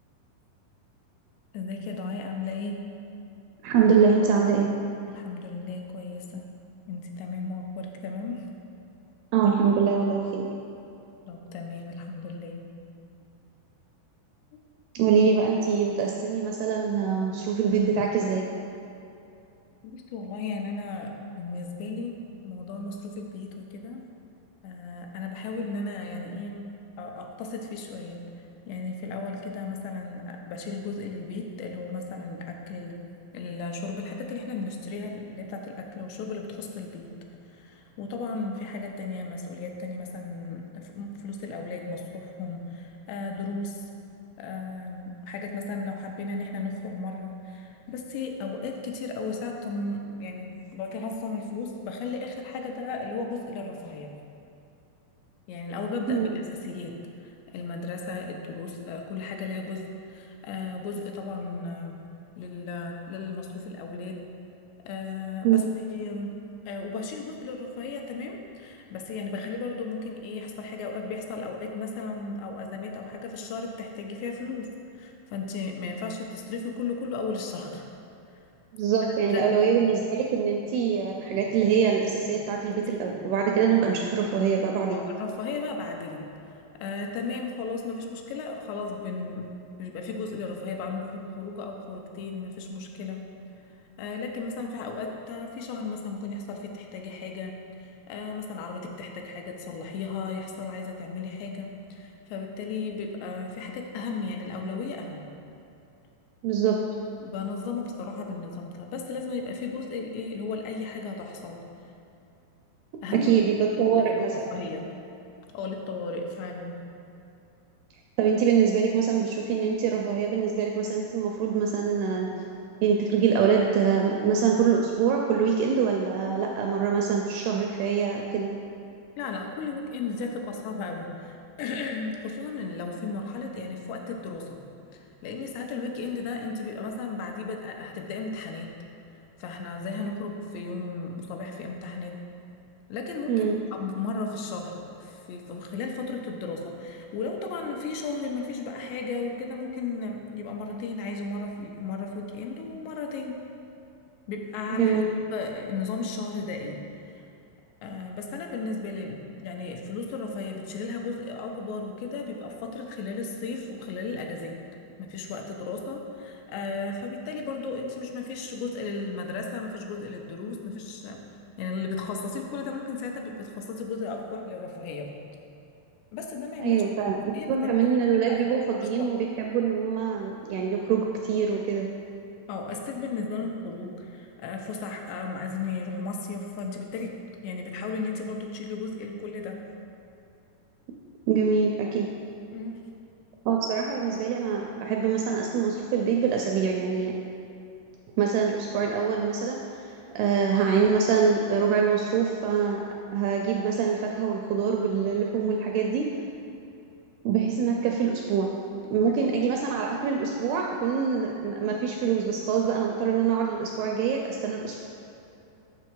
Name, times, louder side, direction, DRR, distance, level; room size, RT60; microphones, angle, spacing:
voice 1, 1.5-2.8 5.1-6.5 6.9-8.4 11.3-12.7 19.9-22.2 22.4-24.0 24.6-26.6 27.0-28.2 28.7-33.0 33.3-37.1 37.5-43.8 44.4-54.1 55.5-56.9 57.2-62.0 62.4-64.2 64.9-65.6 65.9-66.4 66.7-74.7 74.9-77.9 79.3-79.9 83.1-83.2 84.9-86.3 86.8-89.5 89.8-93.3 94.0-105.3 107.2-111.6 113.0-113.3 113.7-114.0 114.5-114.9 115.5-116.8 129.2-134.6 134.9-138.7 139.4-142.2 142.9-153.4 154.3-155.0 155.3-156.8 157.2-157.3 157.8-164.6 165.0-171.2 171.6-175.1 176.1-176.8 177.3-177.7 178.3-179.1 182.5-187.2 187.4-189.6 192.5-192.9, left 4 dB, 85° left, 2 dB, 2.9 m, -35 dB
voice 2, 3.6-4.7 9.3-10.5 14.9-18.5 56.1-56.4 65.4-65.6 78.7-85.0 106.4-106.8 113.1-114.5 118.2-122.3 122.8-128.5 143.3-143.6 154.7-155.1 176.6-181.9 191.3-192.1 193.5-197.1 198.2-202.8 203.1-206.1 207.3-208.5 208.9-214.8, right 6 dB, 85° right, 1 dB, 2.2 m, -24 dB
6.9 x 6.5 x 4.6 m, 2.7 s
omnidirectional pair, 4.9 m